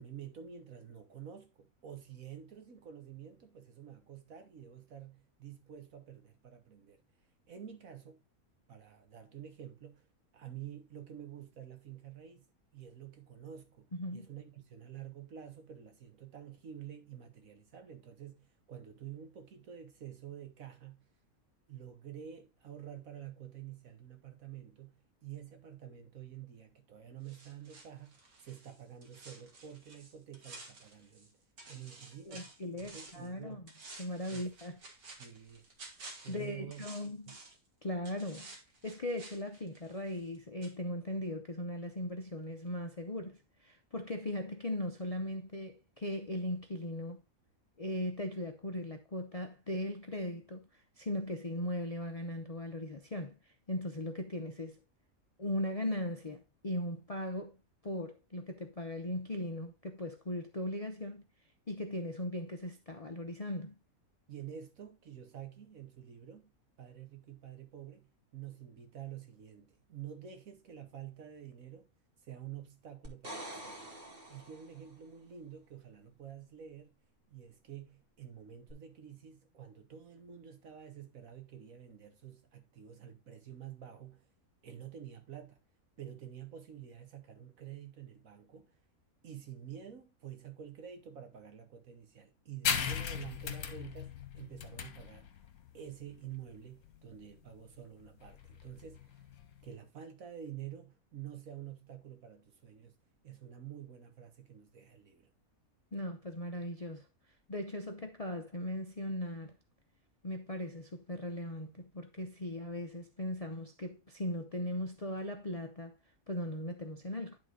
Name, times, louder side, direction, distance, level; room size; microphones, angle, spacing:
voice 1, 0.0-7.0 7.5-8.2 8.7-10.1 10.3-12.5 12.7-21.0 21.7-24.9 25.2-31.4 31.6-33.7 34.3-34.5 35.2-35.7 36.2-36.8 37.3-37.4 64.3-66.5 66.8-71.9 72.2-73.9 74.3-76.9 77.3-84.3 84.6-85.6 86.0-88.7 89.2-95.3 95.7-99.2 99.6-103.0 103.2-105.3, right 9 dB, 70° right, 1.6 m, -49 dB
voice 2, 13.9-14.3 32.3-33.6 34.0-34.8 36.3-37.4 37.8-38.5 38.8-47.2 47.8-53.4 53.7-54.8 55.4-57.6 57.8-61.2 61.7-63.8 105.9-107.1 107.5-109.6 110.2-115.9 116.3-117.4, left 1 dB, 35° left, 0.6 m, -38 dB
sound 1, 27.3-31.3 31.6-33.3 33.7-37.7 38.0-40.4 40.6-40.7, right 3 dB, 85° right, 2.2 m, -52 dB
sound 2, 73.0-75.0 78.7-78.8, right 1 dB, 30° right, 2.2 m, -46 dB
sound 3, 92.6-99.8, left 7 dB, 80° left, 1.4 m, -38 dB
10.5 x 3.8 x 3.8 m
omnidirectional pair, 1.5 m